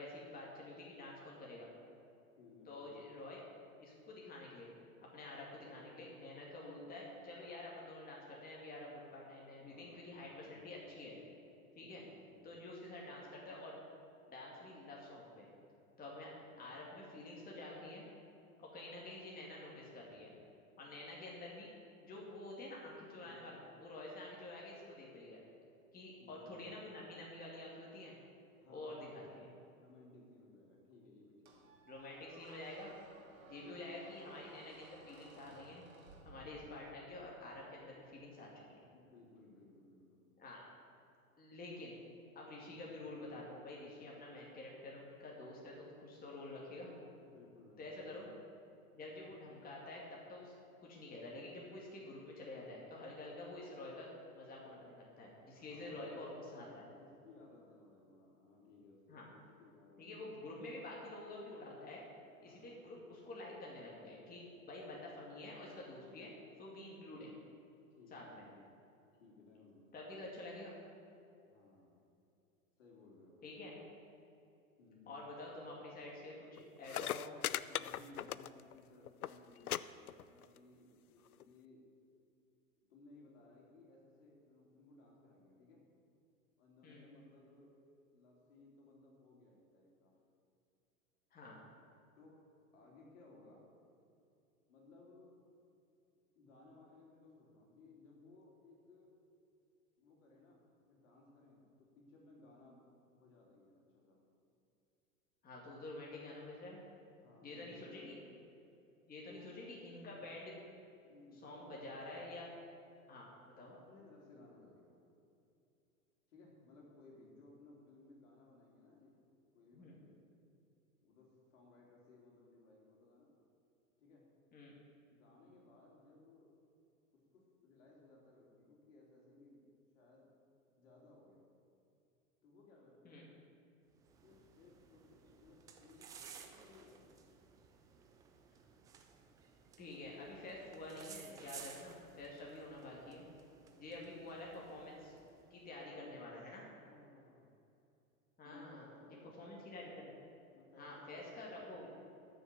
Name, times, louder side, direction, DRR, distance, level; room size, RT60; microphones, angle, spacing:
voice 1, 0.0-1.7 2.7-3.4 3.8-4.7 5.1-11.2 11.8-12.0 12.4-13.8 14.3-15.5 16.0-16.3 16.6-18.0 18.6-20.3 20.8-21.7 22.0-25.4 25.9-28.1 28.7-29.5 31.9-32.9 33.5-35.9 36.2-38.8 40.4-40.6 41.4-41.9 42.3-46.9 47.8-48.3 48.9-50.0 50.3-56.8 59.1-59.2 60.0-62.0 62.4-66.3 66.6-67.4 68.1-68.4 69.9-70.8 73.4-73.7 75.1-77.3 86.8-87.0 91.3-91.6 105.4-106.8 107.4-108.2 109.1-110.6 111.4-112.5 113.1-113.3 113.6-113.7 119.7-119.9 124.5-124.7 133.0-133.3 139.8-143.3 143.8-145.2 145.5-146.6 148.4-148.9 149.4-150.2 150.8-152.0, left 2 dB, 20° left, -3 dB, 2.4 m, -49 dB
voice 2, 2.4-3.0 9.6-10.9 11.8-12.6 16.4-16.8 23.2-23.6 26.2-26.7 28.6-29.3 29.8-31.7 33.3-33.8 36.2-36.8 38.9-40.2 42.5-42.9 47.2-48.2 49.0-49.3 55.5-56.7 57.0-60.3 62.4-62.8 67.9-68.7 69.2-69.9 71.5-71.9 72.8-73.6 74.8-75.4 77.6-81.8 82.9-85.8 86.6-87.7 88.1-90.1 92.1-92.4 92.7-93.6 94.7-95.3 96.3-99.1 100.0-102.8 103.1-104.2 107.2-108.3 109.2-109.7 110.1-110.3 111.0-112.1 113.7-115.0 116.3-119.1 119.5-120.2 121.0-123.3 124.0-124.2 125.1-126.5 127.3-129.7 129.9-130.2 130.8-131.5 132.4-133.3 134.2-137.3 139.7-140.0 145.8-146.1 146.5-147.5 148.4-149.7 150.5-151.6, left 2 dB, 60° left, -2 dB, 3.5 m, -61 dB
Squeak, 31.5-37.0, right 3 dB, 65° right, 2.4 m, -59 dB
sound 1, 76.6-76.7 76.9-78.8 79.1-79.3 79.7-79.8 80.1-80.6 81.4-81.5, left 11 dB, 80° left, 0.5 m, -39 dB
sound 2, 133.9-145.7, right 7 dB, 10° right, 0.3 m, -57 dB
13.5 x 6.7 x 7.4 m, 2.7 s
figure-of-eight pair, 100°, 43 cm